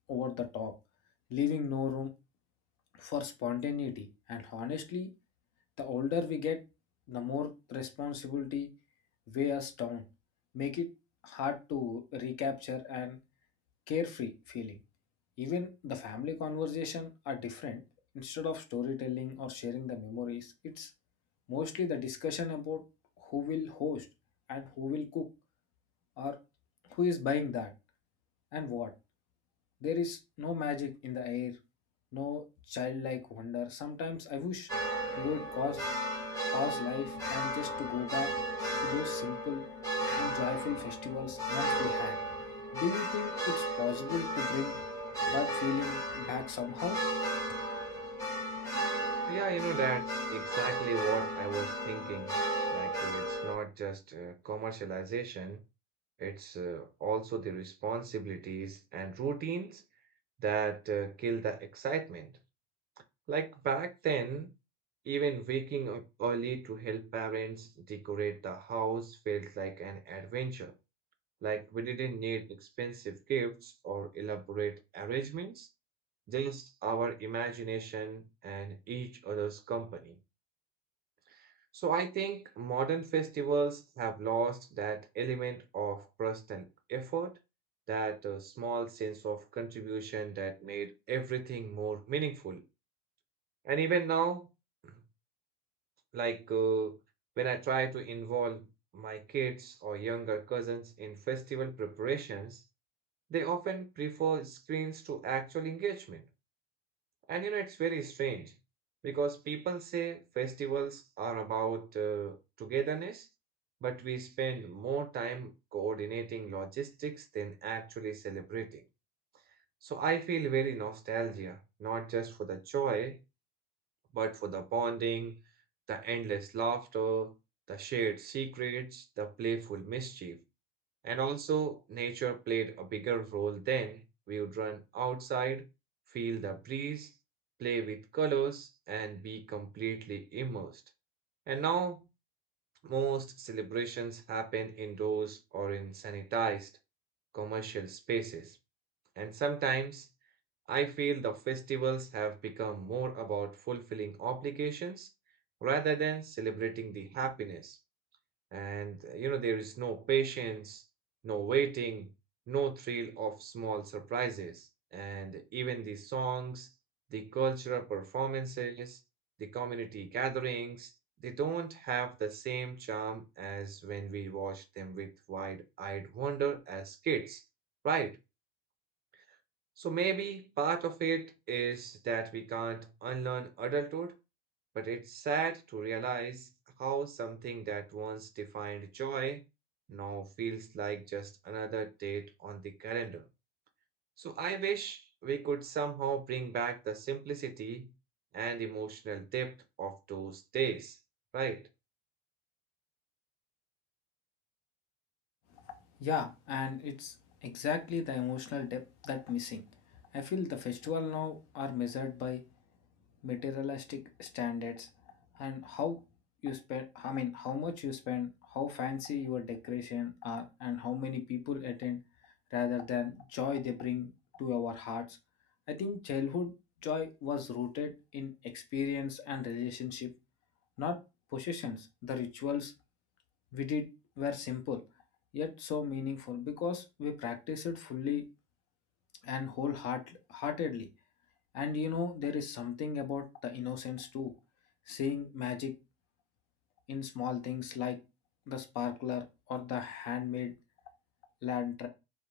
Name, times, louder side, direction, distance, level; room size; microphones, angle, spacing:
voice 1, 0.1-0.7 1.3-2.1 3.0-5.1 5.8-6.6 7.1-8.7 9.3-10.0 10.5-10.9 11.2-13.2 13.9-14.7 15.4-17.8 18.1-20.9 21.5-22.8 23.2-24.1 24.5-25.3 26.2-26.4 26.9-27.7 28.5-28.9 29.8-31.6 32.1-34.7 35.2-35.9 36.5-38.3 38.8-39.6 40.2-42.2 42.7-44.8 45.3-47.0 206.0-207.1 207.4-209.6 210.1-212.4 213.2-214.9 215.3-216.0 216.4-222.0 222.5-225.2 225.7-226.5 226.8-230.1 230.8-231.0 231.3-232.7 233.5-233.9 234.2-234.8 235.3-238.2 239.2-240.9 241.5-244.3 244.9-245.7 246.9-248.0 248.5-250.5 251.4-251.9, left 7 dB, 60° left, 0.7 m, -35 dB
sound 1, 34.7-53.5, right 1 dB, 10° left, 1.2 m, -35 dB
voice 2, 49.3-52.3 52.7-55.6 56.2-59.8 60.4-62.3 63.3-64.5 65.1-70.7 71.4-75.7 76.3-80.2 81.4-81.5 81.7-87.3 87.9-92.6 93.6-94.5 96.1-97.0 97.4-98.7 98.9-102.6 103.3-106.2 107.3-108.5 109.0-113.3 113.8-118.8 119.8-123.2 124.1-125.3 125.9-127.3 127.7-130.4 131.0-134.0 134.3-135.6 136.1-137.1 137.6-140.8 141.5-142.0 142.8-146.7 147.3-148.6 149.2-150.1 150.7-155.1 155.6-157.8 158.5-160.8 161.2-162.1 162.5-166.7 167.1-169.0 169.4-170.9 171.2-177.4 177.8-178.2 179.8-184.1 184.8-186.5 186.8-189.4 189.9-193.2 194.2-197.9 198.3-201.0 201.3-201.6, right 6 dB, 35° right, 0.4 m, -35 dB
2.7 x 2.0 x 2.5 m
supercardioid pair, 95°, 29 cm